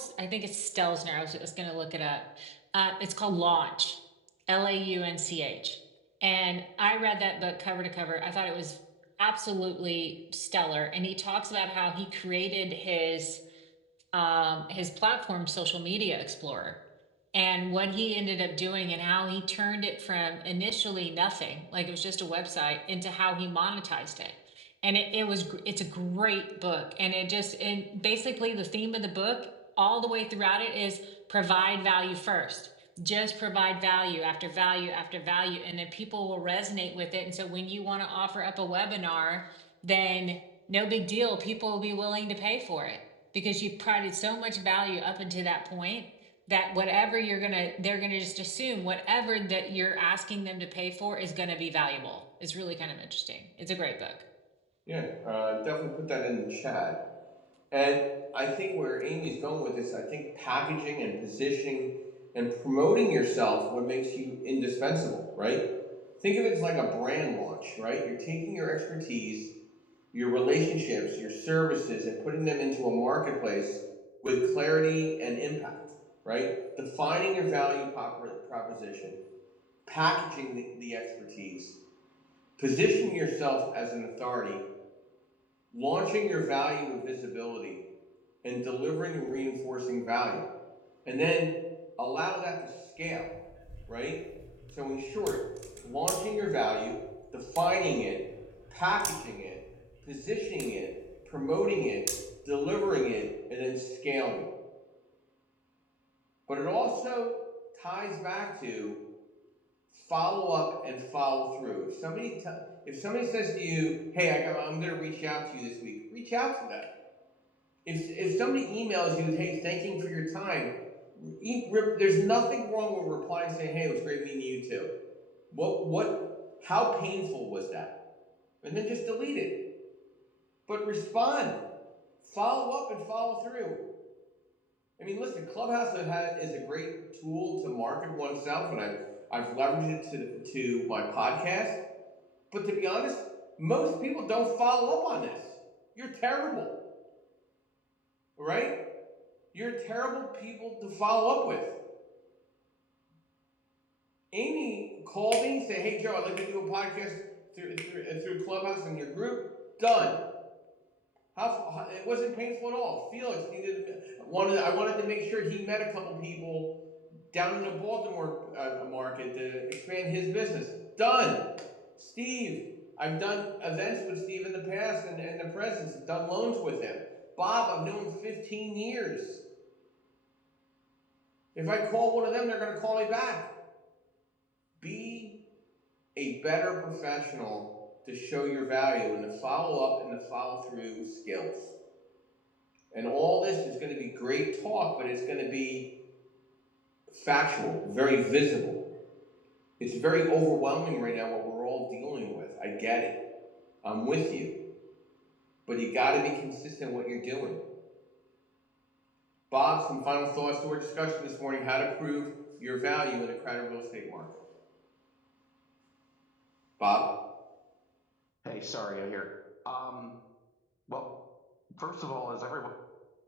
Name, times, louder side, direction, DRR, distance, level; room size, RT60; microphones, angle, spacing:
voice 1, 0.0-4.0 4.5-5.8 6.2-8.8 9.2-13.4 14.1-16.8 17.3-29.4 29.8-32.7 33.0-40.4 40.7-43.0 43.3-46.0 46.5-54.1, right 5 dB, 30° right, 10 dB, 0.4 m, -31 dB
voice 2, 54.9-57.0 57.7-58.0 58.3-61.9 62.3-65.6 66.2-69.5 70.1-73.8 74.2-75.7 76.3-76.5 76.8-79.2 79.9-81.7 82.6-84.6 85.7-87.8 88.4-90.4 91.1-91.5 92.0-93.3 93.9-94.2 94.8-95.4 95.8-97.0 97.3-98.2 98.7-99.6 100.1-100.9 101.3-102.0 102.4-104.4 106.5-107.3 107.8-109.0 110.1-116.8 117.9-120.7 121.2-124.9 125.5-126.1 126.6-127.9 128.6-129.5 130.7-131.5 132.3-133.8 135.0-136.9 137.2-138.9 139.3-141.7 142.5-143.2 143.6-145.5 146.0-146.7 148.4-148.8 149.5-151.6 154.3-157.2 157.6-159.4 159.8-160.2 161.4-166.6 167.3-170.7 171.0-171.4 172.0-172.6 173.0-177.0 177.4-179.4 181.6-183.4 184.8-185.3 186.2-187.6 188.1-191.5 192.9-195.8 197.1-198.8 199.8-203.1 203.8-204.5 205.7-207.6 209.5-212.3 212.6-214.3 216.8-217.0, equal, 10° right, -1 dB, 1.2 m, -31 dB
sound 1, 93.0-103.3, right 5 dB, 65° right, 2.2 m, -46 dB
voice 3, 218.4-219.3 219.6-220.1 220.9-221.2 221.8-222.7, left 1 dB, 15° left, 3 dB, 0.7 m, -38 dB
5.6 x 5.6 x 5.7 m, 1.2 s
head